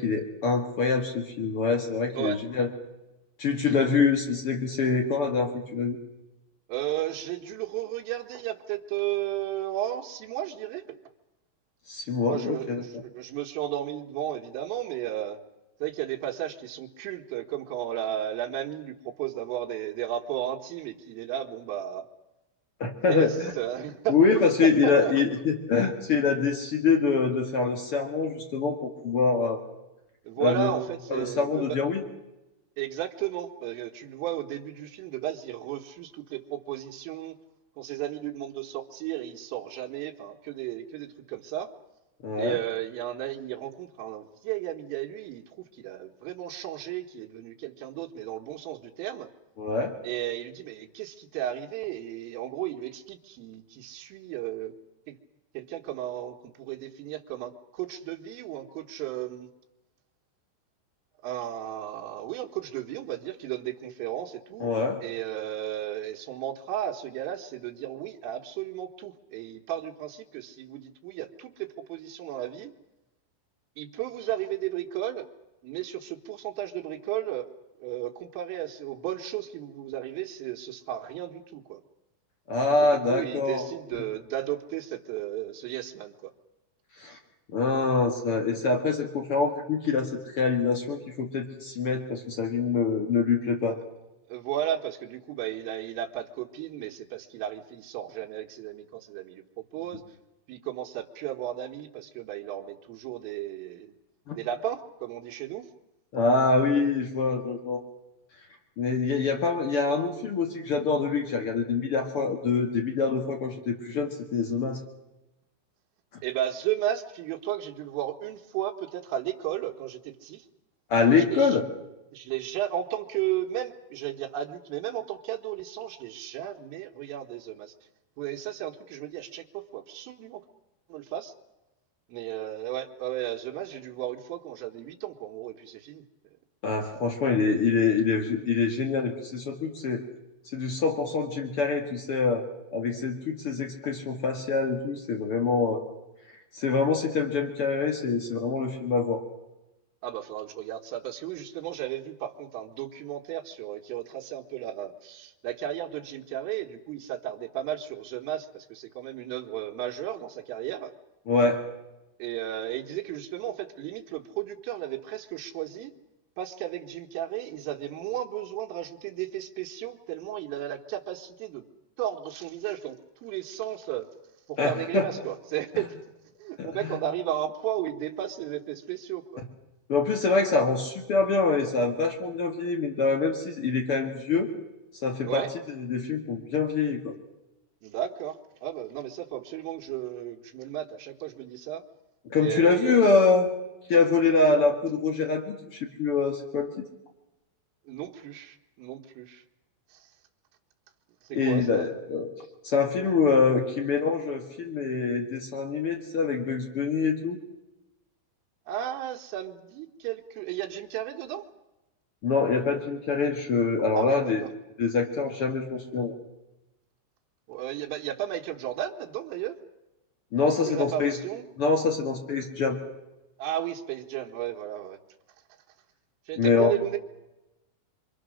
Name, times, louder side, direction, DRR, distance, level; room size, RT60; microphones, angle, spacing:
voice 1, 0.0-2.7 3.4-6.0 11.9-12.8 22.8-23.5 24.1-29.6 30.4-30.7 31.1-32.0 42.2-42.6 49.6-49.9 64.6-65.0 82.5-83.7 87.0-87.2 87.5-93.8 104.3-104.4 106.1-107.8 108.8-114.8 120.9-121.6 136.6-140.0 140.5-145.8 146.5-149.2 161.3-161.6 174.6-175.1 176.6-177.0 179.9-184.5 185.0-185.4 185.8-187.1 192.3-193.5 193.9-196.8 201.3-202.3 202.6-207.4 212.2-214.4 214.8-216.1 220.3-221.2 221.6-222.8 226.4-226.7, left 4 dB, 65° left, 4 dB, 1.3 m, -25 dB
voice 2, 6.7-11.0 12.3-15.4 15.8-22.1 23.0-25.1 30.3-31.8 32.8-37.4 37.8-41.7 42.4-49.3 50.0-54.7 55.1-55.2 55.6-59.5 61.2-64.7 65.0-72.7 73.8-75.3 75.6-77.5 77.8-81.8 82.8-86.3 93.7-93.8 94.3-100.0 100.5-103.9 104.4-105.7 116.2-120.5 121.1-121.6 122.1-127.7 128.2-130.4 130.9-131.3 132.1-136.0 150.0-160.9 162.2-165.9 166.4-171.7 172.0-174.1 174.5-176.0 176.4-179.4 185.2-185.5 187.8-191.8 192.3-193.1 197.9-199.4 199.9-200.1 201.2-201.9 208.7-211.5 213.9-214.5 217.5-219.6 220.7-221.5 223.4-225.0 226.3-227.0, right 12 dB, 85° right, 2 dB, 3.9 m, -34 dB
25.5 x 25.5 x 6.4 m, 0.98 s
omnidirectional pair, 5.7 m